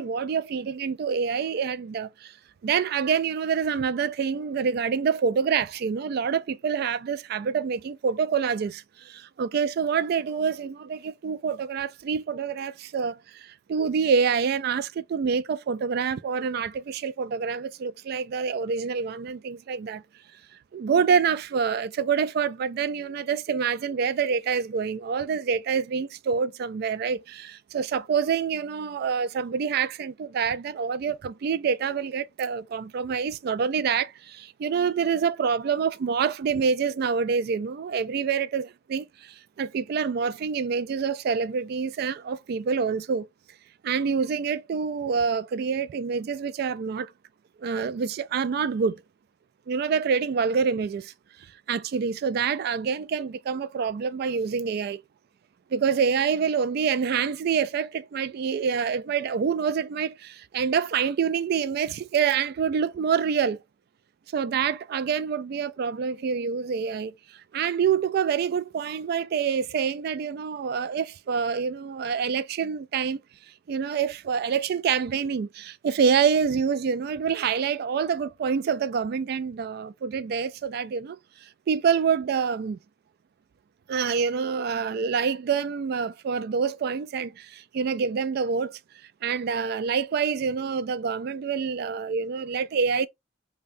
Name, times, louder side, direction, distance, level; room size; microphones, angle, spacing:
voice 1, 0.0-2.3 2.6-20.0 20.7-43.3 43.8-47.1 47.6-49.0 49.7-51.1 51.4-55.0 55.7-63.6 64.3-73.2 73.7-81.2 81.4-82.8 83.9-88.8 89.2-93.1, right 6 dB, 55° right, 0.3 m, -26 dB
5.3 x 2.2 x 2.5 m
head